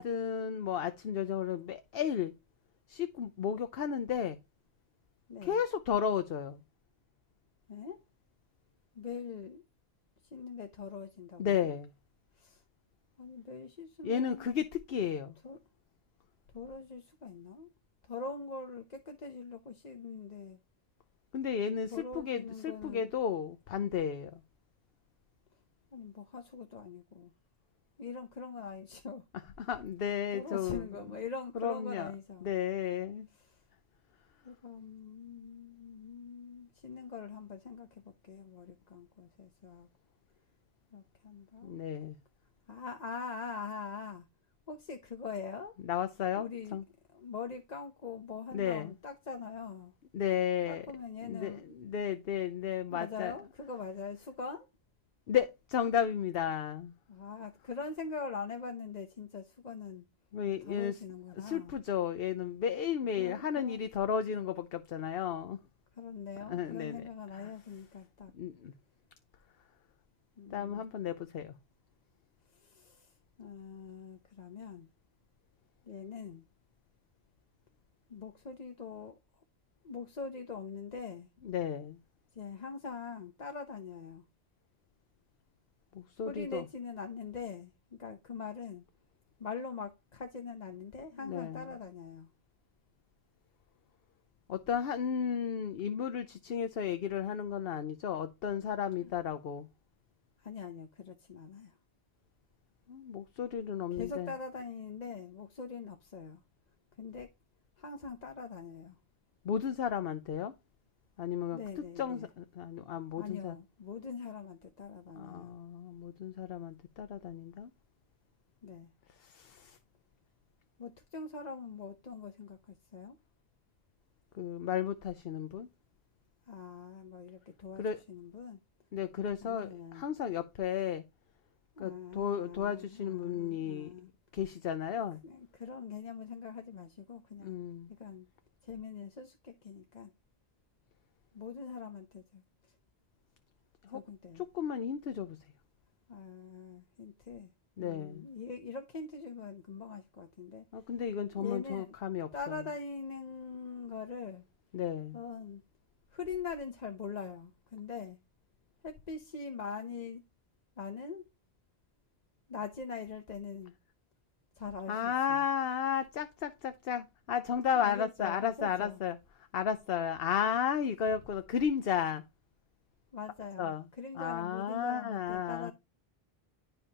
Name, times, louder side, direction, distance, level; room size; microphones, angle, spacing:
voice 1, 0.0-2.3 2.9-4.4 5.4-6.6 11.4-11.9 14.0-15.4 21.3-24.4 29.6-30.8 31.5-32.1 32.4-33.3 41.6-42.2 45.8-46.8 48.5-48.9 50.1-50.9 51.2-53.3 55.3-56.9 60.3-61.0 61.4-65.6 66.5-67.0 67.4-67.5 68.3-68.7 70.5-71.5 81.4-82.0 85.9-86.6 91.2-91.7 94.5-99.7 102.9-104.3 109.4-110.5 111.2-111.6 112.0-113.6 115.2-117.7 119.2-119.8 124.3-125.7 127.8-128.0 128.9-131.0 131.8-133.9 134.3-135.2 137.4-137.9 143.8-144.0 144.4-145.4 147.8-148.3 150.7-152.3 154.7-155.2 164.9-169.2 169.5-172.2 173.6-173.8 174.2-175.7, left 8 dB, 70° left, 0.9 m, -33 dB
voice 2, 5.3-5.6 7.7-8.0 8.9-9.6 10.3-11.7 12.3-12.6 13.2-14.5 15.4-15.6 16.5-17.7 18.0-20.6 21.9-23.1 25.9-27.3 28.0-29.2 30.3-32.5 33.3-33.6 34.4-39.9 40.9-41.8 42.7-44.3 44.7-45.8 46.3-46.8 47.1-49.9 50.7-51.7 52.9-54.7 57.1-60.1 60.6-61.8 63.2-63.8 65.9-68.3 70.4-70.9 72.5-74.9 75.9-76.4 78.1-79.4 79.8-81.3 82.3-84.2 86.2-88.8 89.4-92.3 99.0-99.1 100.4-101.8 103.9-106.4 107.0-107.3 107.8-109.0 111.5-112.3 113.2-115.5 118.6-118.9 120.8-123.2 126.5-128.6 129.4-130.1 131.8-134.1 135.2-137.6 137.9-138.3 138.6-140.1 141.3-142.7 143.9-144.5 146.1-147.5 147.8-150.9 151.2-151.9 152.3-154.4 155.1-155.6 156.1-158.2 158.8-160.2 160.8-161.3 162.5-163.7 164.6-165.5 167.7-169.0 173.1-175.7, left 5 dB, 45° left, 0.9 m, -43 dB
11.0 x 5.3 x 2.8 m
omnidirectional pair, 1.1 m